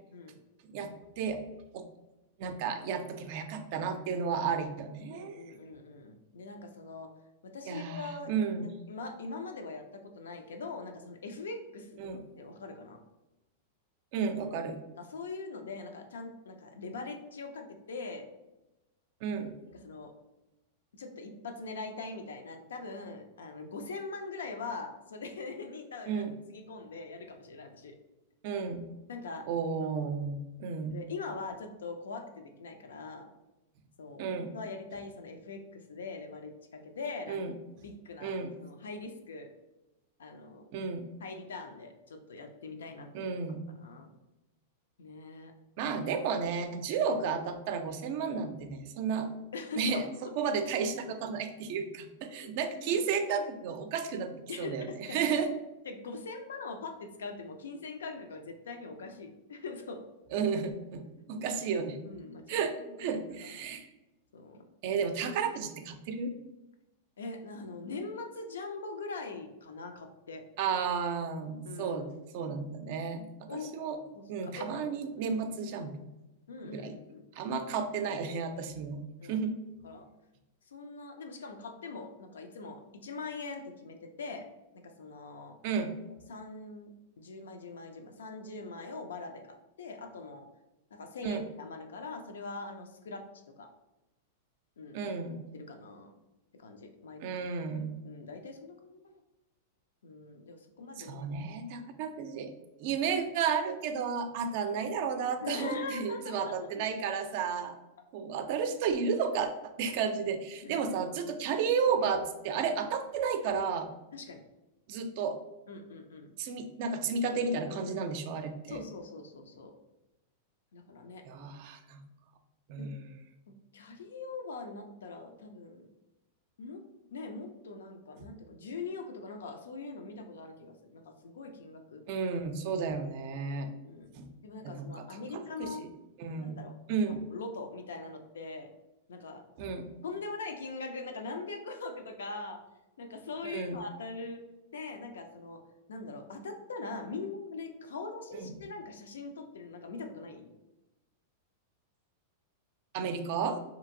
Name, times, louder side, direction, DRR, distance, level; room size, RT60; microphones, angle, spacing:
voice 1, 2.4-5.4 7.7-8.7 12.0-12.2 14.1-14.8 19.2-19.5 26.1-26.3 28.4-28.8 29.5-31.0 34.2-34.5 37.3-37.5 38.2-38.5 40.7-41.0 43.1-43.6 45.8-49.3 49.8-50.1 50.4-54.3 54.6-55.5 60.3-61.0 61.3-62.0 62.3-63.9 64.8-66.3 70.6-72.1 72.3-74.0 74.3-76.1 76.7-77.0 77.4-79.0 79.3-79.6 85.6-85.9 91.2-91.4 94.9-95.4 97.2-97.9 101.0-102.5 102.8-107.7 108.1-113.9 114.9-115.4 116.4-118.8 121.3-122.0 122.7-123.1 132.1-133.7 134.2-134.3 134.6-135.0 135.3-135.9 136.2-136.6 136.9-137.2 139.6-139.9 143.4-143.8 148.4-148.5 152.9-153.6, right 5 dB, 55° right, 8 dB, 0.3 m, -32 dB
voice 2, 5.1-7.1 7.4-8.3 8.9-12.0 12.4-13.0 15.0-18.2 19.8-20.1 20.9-26.2 26.5-28.0 28.5-28.6 29.1-29.5 29.8-30.1 30.9-33.3 34.0-37.4 37.8-39.5 40.2-40.7 41.2-43.3 43.7-44.2 45.0-45.5 49.5-50.1 52.3-52.5 52.8-53.0 54.5-55.2 55.9-60.0 61.7-61.8 62.0-62.7 63.1-63.7 64.3-64.6 67.2-70.4 71.7-72.1 73.5-73.7 74.1-74.7 75.2-75.4 76.5-77.3 79.2-79.4 79.8-80.1 80.7-84.5 84.8-85.5 86.3-89.5 89.8-90.4 90.9-93.2 93.6-93.7 94.8-95.0 95.5-96.1 96.5-97.2 97.7-99.2 100.0-101.3 105.4-106.9 110.6-111.1 114.1-114.4 115.7-116.3 117.3-117.9 118.7-119.7 120.7-121.2 122.8-122.9 123.5-125.9 126.6-126.8 127.1-132.0 133.8-135.8 136.4-136.7 137.3-138.7 139.1-139.4 140.0-142.6 143.0-144.4 144.7-145.6 145.9-150.5, left 3 dB, 90° left, 5 dB, 0.4 m, -42 dB
2.7 x 2.5 x 2.6 m, 0.99 s
hypercardioid pair, 125°, 0 cm